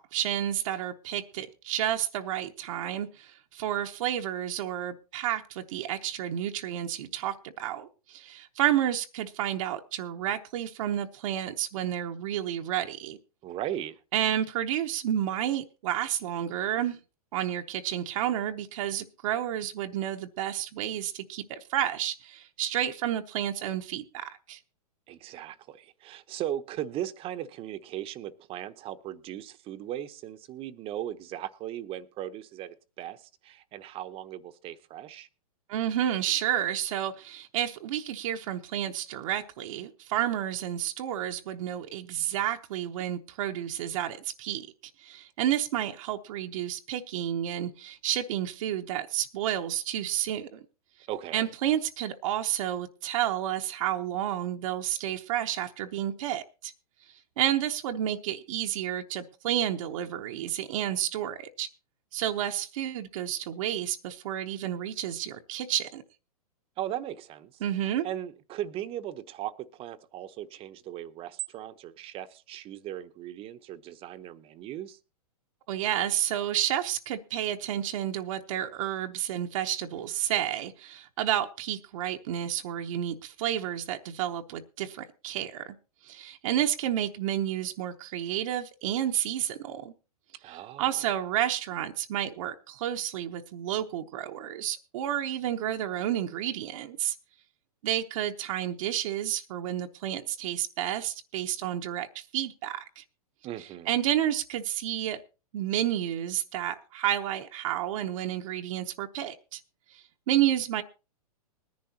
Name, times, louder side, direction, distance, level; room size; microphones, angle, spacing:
voice 1, 0.1-13.2 14.1-17.0 17.3-24.6 35.7-44.7 45.0-50.6 51.3-56.7 57.4-61.7 62.1-66.0 67.6-68.1 75.7-85.7 86.0-89.9 90.4-97.2 97.8-103.0 103.9-105.2 105.5-109.6 109.9-110.8, right 11 dB, 55° right, 0.9 m, -30 dB
voice 2, 13.4-14.0 25.1-35.3 51.1-51.5 66.8-67.5 67.8-75.0 90.4-91.1 103.4-103.9, right 12 dB, 30° right, 0.8 m, -38 dB
20.0 x 10.5 x 2.8 m
hypercardioid pair, 130°, 20 cm